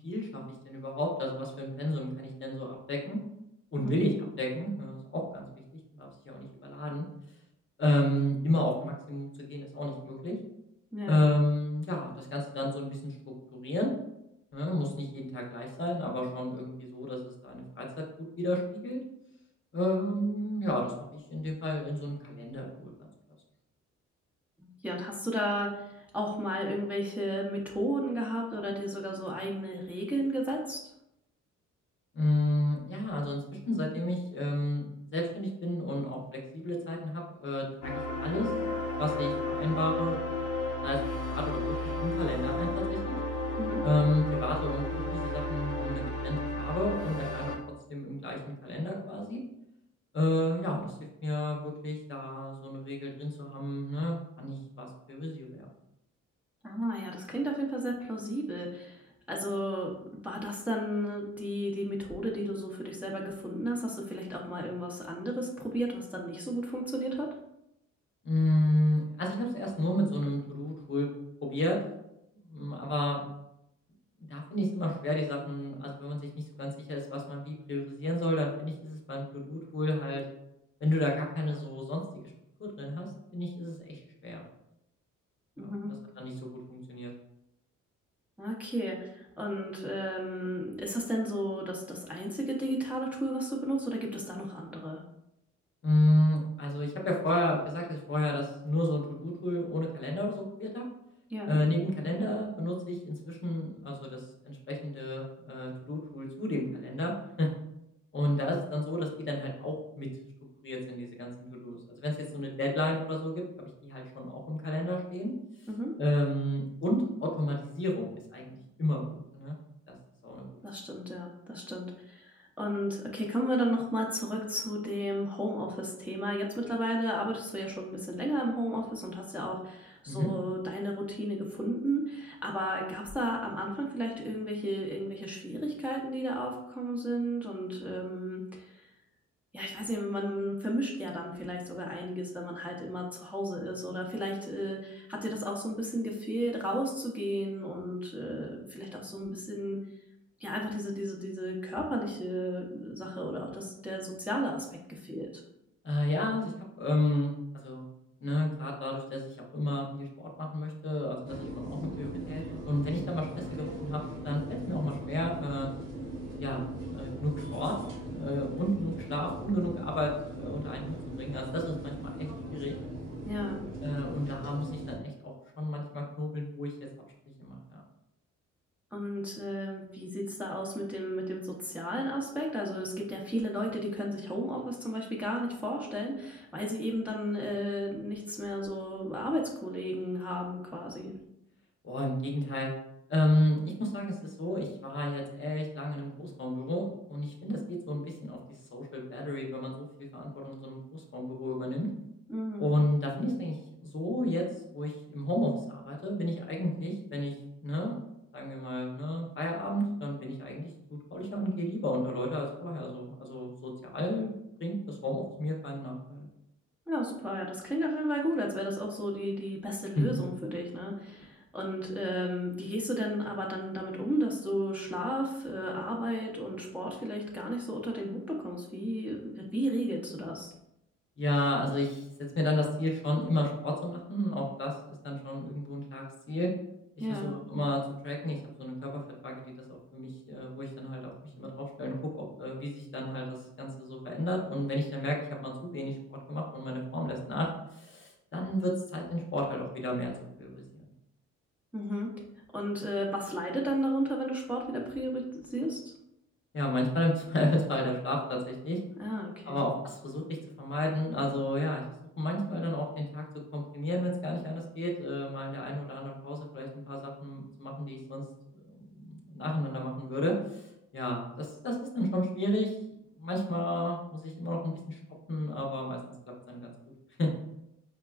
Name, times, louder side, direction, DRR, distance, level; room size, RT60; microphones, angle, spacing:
voice 1, 0.0-3.2 3.7-5.5 5.9-7.1 7.8-10.4 11.1-13.0 13.5-13.9 14.5-19.0 19.7-22.9 32.1-38.5 39.0-40.2 40.8-41.0 41.3-43.2 43.8-47.6 47.9-49.4 50.1-50.9 51.2-55.7 68.2-71.1 71.4-71.8 72.5-73.3 74.3-80.2 80.8-82.0 82.6-84.4 85.6-86.3 86.7-87.1 95.8-100.8 101.5-107.1 107.4-107.5 108.1-110.1 110.6-113.4 113.8-115.3 116.0-119.6 119.9-120.0 120.2-120.4 130.1-130.3 155.8-157.3 157.6-157.8 158.2-165.7 166.4-167.7 168.1-172.7 173.8-176.7 177.4-177.6 191.8-192.7 193.1-198.4 198.7-201.9 202.6-203.6 203.9-204.4 204.7-207.3 207.6-207.9 208.3-210.7 211.1-214.3 214.6-216.3 220.0-220.1 231.2-232.1 232.4-234.7 235.0-236.5 237.0-246.0 246.3-250.1 250.4-250.6 256.5-258.8 259.4-261.8 262.2-263.2 263.5-268.2 268.5-270.7 270.9-272.8 273.2-275.0 275.3-276.0 276.5-276.7 277.2-277.3, left 1 dB, 40° left, 0 dB, 0.8 m, -32 dB
voice 2, 10.9-11.2 24.6-30.8 43.6-43.8 56.6-59.9 60.2-67.3 85.6-85.9 88.4-95.0 101.3-101.6 115.7-115.9 120.6-138.9 139.5-149.8 150.4-155.4 173.2-173.6 178.9-191.1 202.3-202.7 216.9-230.5 237.0-237.3 251.7-252.1 252.5-255.9 259.0-259.6, equal, 5° right, -3 dB, 0.7 m, -34 dB
sound 1, 37.8-47.6, left 2 dB, 85° left, 0.8 m, -33 dB
sound 2, 161.2-175.0, right 1 dB, 55° right, 1.0 m, -40 dB
4.8 x 2.2 x 2.3 m, 0.81 s
cardioid pair, 90°, 30 cm